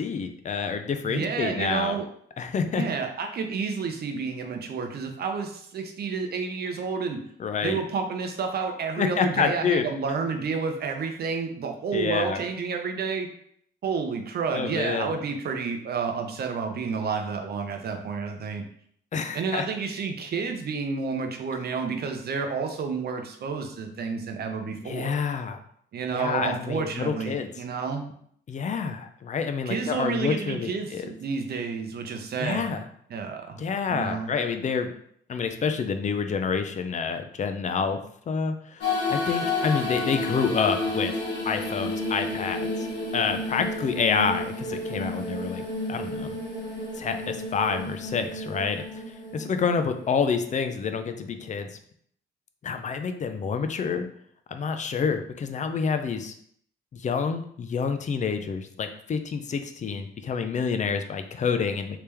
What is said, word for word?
See, uh, or Yeah, differentiate you now. know? Yeah, I could easily see being immature, 'cause if I was sixty to eighty years old and they were Right. pumping this stuff out every other day, I had to Dude. learn to deal with everything, the whole world Yeah. changing every day. Holy crud, Oh, yeah, I would man. be pretty, uh, upset about being alive that long at that point, I think. And then I think you see kids being more mature now because they're also more exposed to things than ever before, Yeah. you Yeah, know, I mean, little unfortunately, you kids. know? Yeah, right? I mean, like, Kids there don't are really get to be literally kids kids these days, which is sad. Yeah. Yeah, you Yeah, know? right, I mean, they're I mean, especially the newer generation, uh, Gen Alpha, I think? I mean, they they grew up with iPhones, iPads, uh, practically AI, 'cause it came out when they were, like, I don't know, ten it's five or six, right? And so they're growing up with all these things, and they don't get to be kids. That might make them more mature? I'm not sure, because now we have these young, young teenagers, like fifteen, sixteen, becoming millionaires by coding and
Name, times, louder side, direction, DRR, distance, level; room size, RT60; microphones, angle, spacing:
voice 1, 0.0-2.0 2.4-2.8 7.4-7.8 9.0-9.9 11.9-12.4 14.5-15.2 19.1-19.7 24.8-25.6 26.1-27.5 28.5-31.1 32.4-32.8 33.6-34.9 35.3-38.0 38.3-42.9 43.1-45.6 45.9-46.4 47.0-48.8 49.3-51.7 52.6-54.1 54.5-56.3 56.9-62.0, left 5 dB, 40° left, 7 dB, 0.4 m, -28 dB
voice 2, 1.0-2.1 2.7-7.2 7.6-13.3 13.8-18.6 19.3-25.2 25.9-28.1 29.7-32.7 33.1-33.6 33.9-34.3, right 5 dB, 50° right, 4 dB, 0.7 m, -30 dB
sound 1, 38.8-50.6, left 2 dB, 65° left, 1.4 m, -31 dB
3.3 x 2.9 x 3.4 m, 0.65 s
cardioid pair, 90°, 20 cm